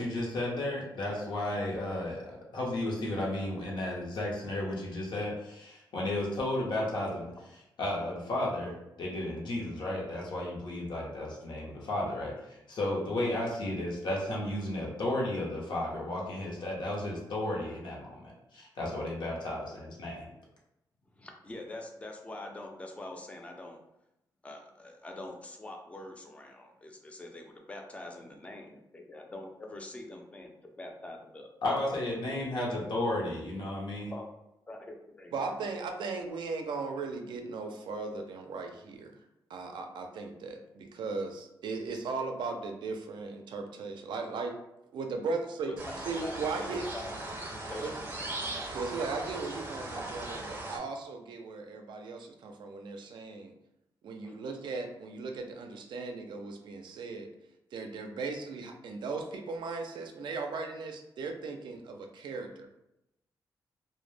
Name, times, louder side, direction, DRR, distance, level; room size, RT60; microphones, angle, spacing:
voice 1, 0.0-7.2 7.5-20.3 31.6-34.1, left 1 dB, 70° left, -3 dB, 0.7 m, -33 dB
voice 2, 21.1-23.8 24.4-31.5 34.1-34.3 34.7-35.4 45.6-45.8 46.2-47.1 47.7-48.0 54.2-54.4, left 2 dB, 15° left, 2 dB, 0.4 m, -44 dB
voice 3, 35.3-39.1 39.5-44.6 44.9-45.7 46.1-46.9 47.8-47.9 48.7-53.5 54.0-57.3 57.7-62.8, right 4 dB, 75° right, 4 dB, 0.4 m, -37 dB
sound 1, 45.8-50.8, right 2 dB, 25° right, 0.6 m, -38 dB
2.1 x 2.0 x 3.1 m, 0.86 s
wide cardioid pair, 125°, 8 cm